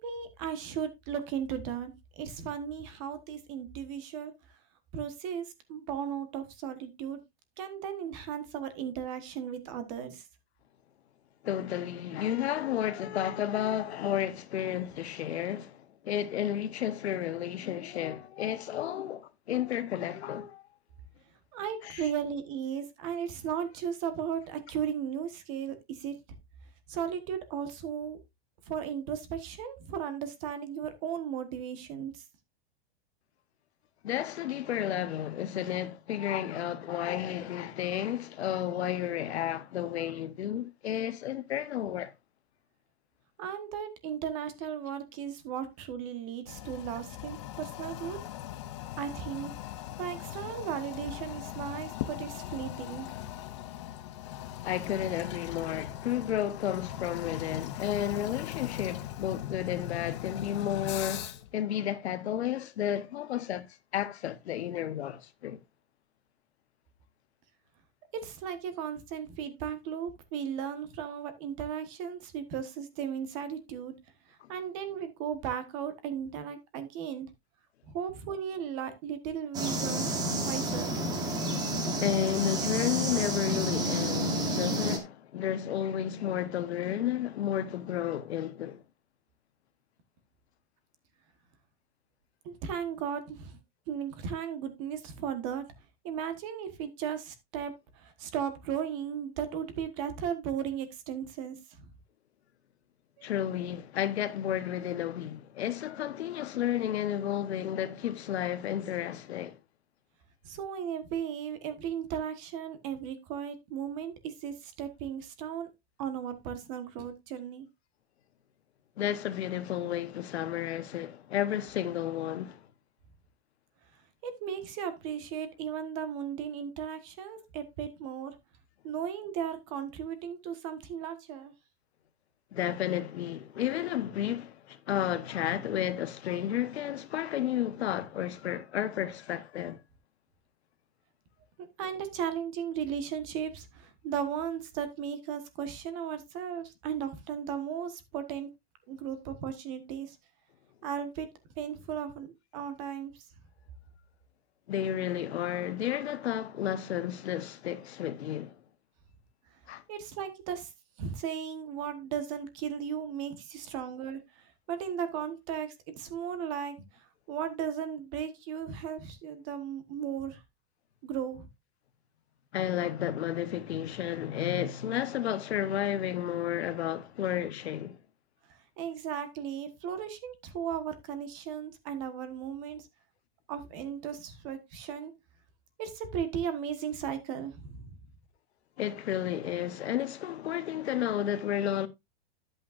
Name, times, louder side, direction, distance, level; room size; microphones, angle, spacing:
voice 1, 0.0-4.6 4.9-7.2 7.6-10.3 21.5-26.2 26.9-28.2 28.7-32.2 43.4-48.2 49.0-49.6 50.0-53.2 68.1-73.9 74.3-77.3 77.8-80.2 80.4-81.0 92.4-93.6 93.9-95.6 96.0-101.9 103.2-103.3 110.4-115.7 116.0-117.7 124.2-128.4 128.8-131.5 141.6-148.5 148.9-150.2 150.8-151.3 151.6-153.1 159.9-160.7 161.0-170.4 171.0-171.5 178.5-182.9 183.5-185.1 185.8-188.0, right 8 dB, 30° right, 1.3 m, -36 dB
voice 2, 11.4-20.6 21.8-22.1 34.0-42.1 54.6-63.7 63.9-65.6 82.0-88.8 103.2-109.6 119.0-122.7 132.5-139.8 154.7-158.6 159.7-159.8 172.5-178.0 188.8-191.9, left 11 dB, 90° left, 1.2 m, -32 dB
Toilet flush, 46.5-61.5, left 13 dB, 30° left, 0.5 m, -40 dB
sound 1, 79.5-85.0, equal, 10° right, 1.0 m, -30 dB
10.5 x 8.4 x 2.5 m
supercardioid pair, 175°, 32 cm